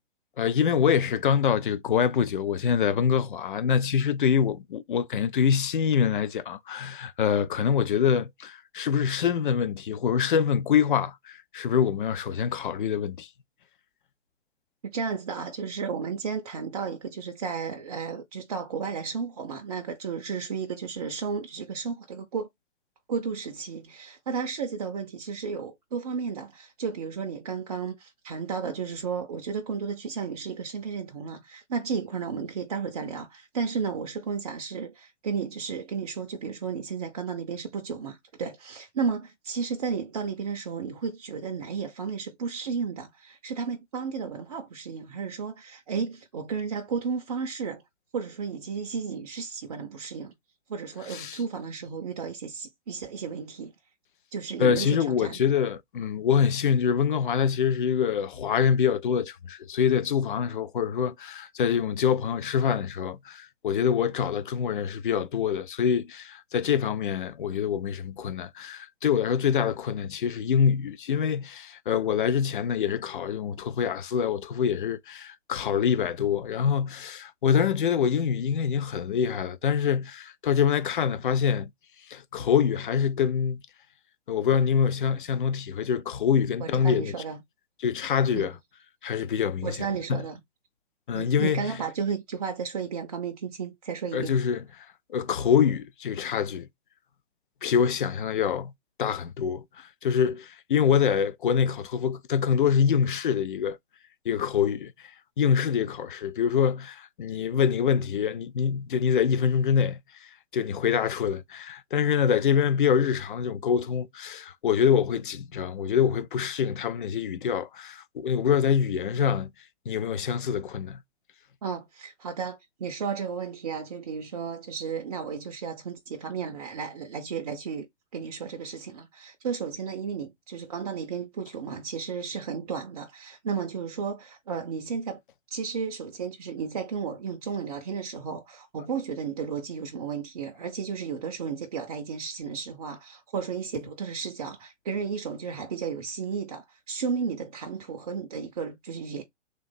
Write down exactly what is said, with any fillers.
呃，因为我也是刚到这个国外不久，我现在在温哥华。那其实对于我，我我感觉对于新移民来讲，呃，可能我觉得是不是身份问题，或者说身份规划，是不是我们要首先考虑的问题？是这样子的啊，就是我们今天谈到一个，就是在呃，就是到国外来生活嘛，那个就是这是属于一个就是生就是一个生活的一个过过渡时期。那它涉及的问题其实有多方面的，就比如说你刚刚谈到的，就是说，我觉得更多的趋向于是一个身份认同了。那这一块儿呢，我们可以待会儿再聊。但是呢，我是更想是跟你就是跟你说，就比如说你现在刚到那边是不久嘛，对不对？那么其实，在你到那边的时候，你会觉得哪一方面是不适应的？是他们当地的文化不适应，还是说，哎，我跟人家沟通方式，或者说以及一些饮食习惯的不适应，或者说，哎，我租房的时候遇到一些习一些一些问题，就是有呃，没有一其实我些挑战？觉得，嗯，我很幸运，就是温哥华它其实是一个华人比较多的城市，所以在租房的时候，或者说在这种交朋友、吃饭的时候，我觉得我找的中国人是比较多的，所以在这方面，我觉得我没什么困难。对我来说，最大的困难其实是英语，因为，呃，我来之前呢，也是考这种托福、雅思啊，我托福也是考了一百多，然后我当时觉得我英语应该已经很厉害了，但是到这边来看呢，发现口语还是跟我不知道你有没有相相同体会，就是口语跟我知道当地人的这你说的，这个差距啊，还是比较明我知道显的。你说的，嗯，因为你刚刚把最后一句话再说一遍，刚没听清，再说一呃，就遍。是呃口语这个差距，比我想象的要大很多。就是因为我在国内考托福，它更多是应试的一个一个口语，应试的一个考试。比如说你问你个问题，你你就你在一分钟之内就你回答出来。但是呢，在这边比较日常的这种沟通，我觉得我会紧张，我觉得我会不适应他们那些语调。我我不知道在语言上你有没有相似的困难？嗯，好的，你说到这个问题啊，就比如说，就是那我也就是要从几方面来来来来去来去跟你说这个事情了。就首先呢，因为你就是刚到那边不久嘛，其实是很短的。那么就是说，呃，你现在其实首先就是你在跟我用中文聊天的时候，我不觉得你的逻辑有什么问题，而且就是有的时候你在表达一件事情的时候啊，或者说一些独特的视角，给人一种就是还比较有新意的，说明你的谈吐和你的一个就是语言。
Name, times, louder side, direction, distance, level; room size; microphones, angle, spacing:
voice 1, 0.4-13.3 51.1-51.4 54.6-81.7 82.1-83.6 84.3-87.1 87.8-88.5 89.0-89.7 90.1-90.2 91.1-91.7 94.1-94.6 95.1-96.7 97.6-98.7 99.0-103.8 104.3-104.9 105.4-110.0 110.5-119.5 119.9-121.0, left 7 dB, 45° left, 0.4 m, -25 dB
voice 2, 14.8-22.5 23.1-47.8 48.1-50.3 50.7-53.7 54.3-55.3 86.6-87.4 88.3-88.5 89.6-90.4 91.1-94.4 121.6-135.2 135.5-149.2, right 6 dB, 35° right, 0.5 m, -33 dB
3.1 x 2.5 x 4.2 m
figure-of-eight pair, 125°, 35 cm